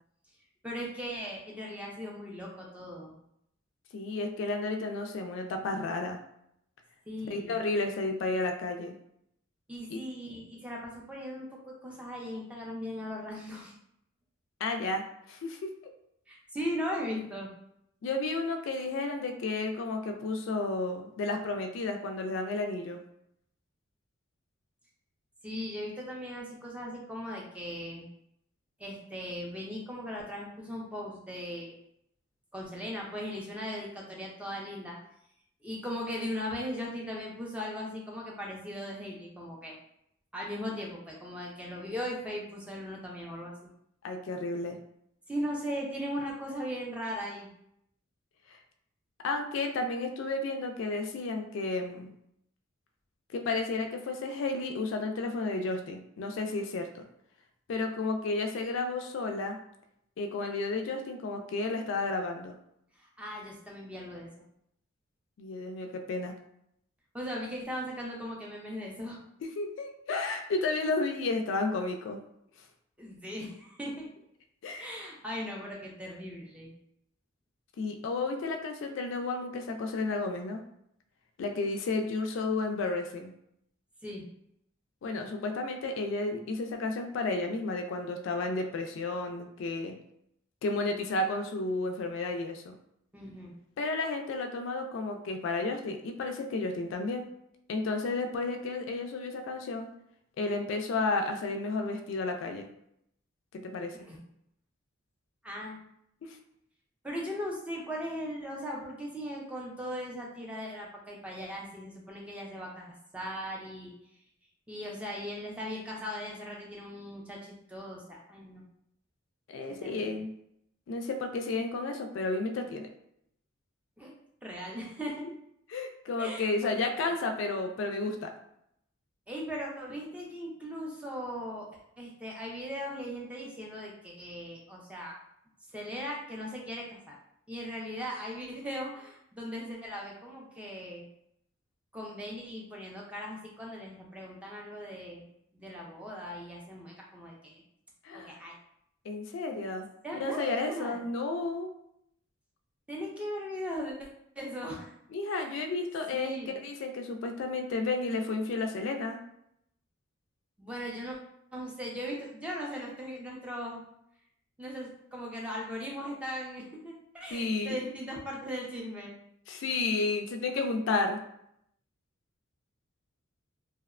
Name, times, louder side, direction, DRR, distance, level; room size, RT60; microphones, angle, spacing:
voice 1, 0.6-3.1 7.1-7.5 9.7-13.8 16.3-17.5 25.4-28.1 28.8-31.7 32.5-35.0 35.6-39.7 40.3-43.5 45.3-47.5 63.2-64.3 67.1-69.2 73.0-74.1 74.8-76.7 84.0-84.2 93.1-93.5 103.9-104.2 105.4-105.8 107.0-112.9 113.1-113.9 114.7-118.6 119.7-120.1 124.0-124.1 124.4-125.2 126.2-126.5 127.0-127.1 129.3-131.7 132.0-135.2 135.7-137.2 137.5-141.0 141.9-145.3 145.6-147.6 148.1-148.5 150.0-151.0 152.9-154.1 154.4-154.9 155.4-155.6 156.1-156.5 160.6-161.2 161.5-163.8 164.6-169.1, equal, 5° right, -2 dB, 0.4 m, -38 dB
voice 2, 3.9-6.2 7.2-8.9 9.9-10.0 14.6-15.7 18.0-23.0 44.0-44.8 48.5-48.6 49.2-52.1 53.3-56.9 57.7-59.6 60.2-62.6 65.4-66.3 69.4-72.2 74.6-74.9 77.8-80.6 81.4-83.3 85.0-90.0 90.6-92.8 93.8-97.3 97.7-99.9 100.4-102.7 103.5-104.0 106.2-106.4 119.5-120.3 120.9-122.9 125.7-128.3 148.0-148.4 149.0-149.9 150.2-151.7 155.1-159.2 167.3-167.8 169.5-171.2, left 3 dB, 65° left, 5 dB, 0.3 m, -32 dB
2.7 x 2.0 x 2.4 m, 0.75 s
head